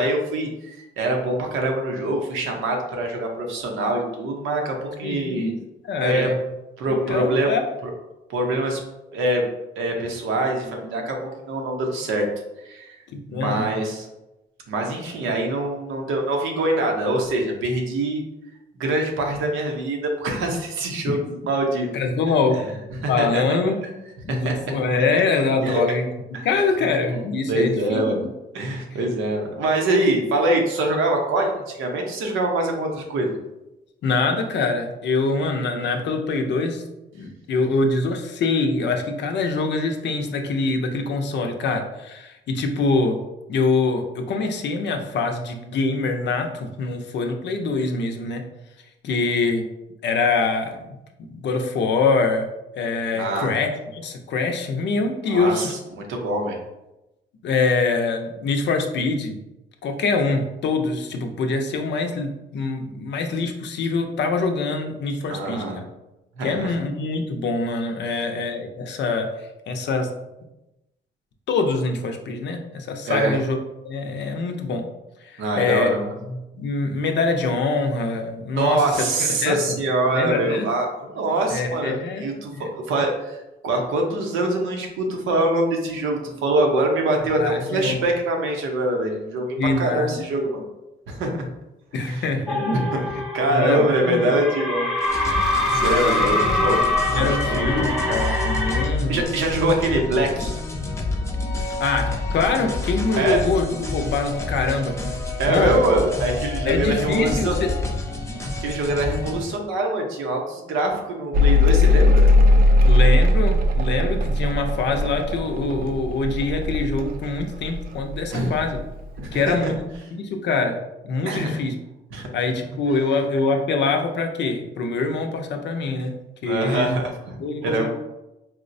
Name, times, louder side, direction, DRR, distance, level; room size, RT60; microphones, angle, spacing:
voice 1, 0.0-5.5 6.0-6.3 6.8-7.5 7.8-7.9 8.3-8.8 9.1-9.4 9.8-12.3 12.6-13.0 13.3-14.1 14.7-18.2 18.8-21.9 23.0-23.6 24.3-24.5 25.6-25.8 26.3-26.5 27.5-28.2 28.5-33.3 53.1-53.5 55.3-56.6 65.3-65.8 66.4-66.7 73.1-73.3 75.4-76.1 78.5-90.6 91.1-91.5 91.9-92.2 92.7-93.0 93.3-95.4 95.7-96.8 97.1-97.9 99.1-100.5 103.2-103.4 105.4-107.5 108.6-112.3 118.3-118.6 119.2-119.7 121.3-121.5 122.1-122.3 126.4-127.1 127.6-127.9, right 1 dB, 85° right, 1 dB, 0.7 m, -24 dB
voice 2, 5.0-5.6 5.9-6.4 6.9-7.6 13.1-13.8 21.1-21.2 21.9-22.6 23.1-23.8 24.2-28.3 34.0-36.8 37.1-43.2 43.5-48.4 49.0-49.7 50.0-51.0 51.3-52.5 52.8-55.7 57.4-59.4 59.8-65.7 66.4-70.1 71.5-73.6 73.8-74.9 75.2-75.9 76.3-79.8 80.1-80.7 81.5-82.7 87.4-88.0 89.6-90.2 91.9-92.8 93.5-94.4 95.8-96.7 97.1-99.2 101.8-105.1 105.5-105.8 106.7-107.7 112.8-118.8 119.3-121.7 122.3-127.0 127.4-127.9, left 3 dB, 60° left, 5 dB, 0.5 m, -24 dB
sound 1, 92.5-98.8, left 1 dB, ahead, 0.8 m, -24 dB
sound 2, 95.0-109.4, left 2 dB, 15° left, 0.5 m, -28 dB
Mechanical fan, 111.3-118.2 118.5-119.3, left 2 dB, 50° right, 0.4 m, -18 dB
4.2 x 2.0 x 2.6 m, 0.96 s
cardioid pair, 90°, 20 cm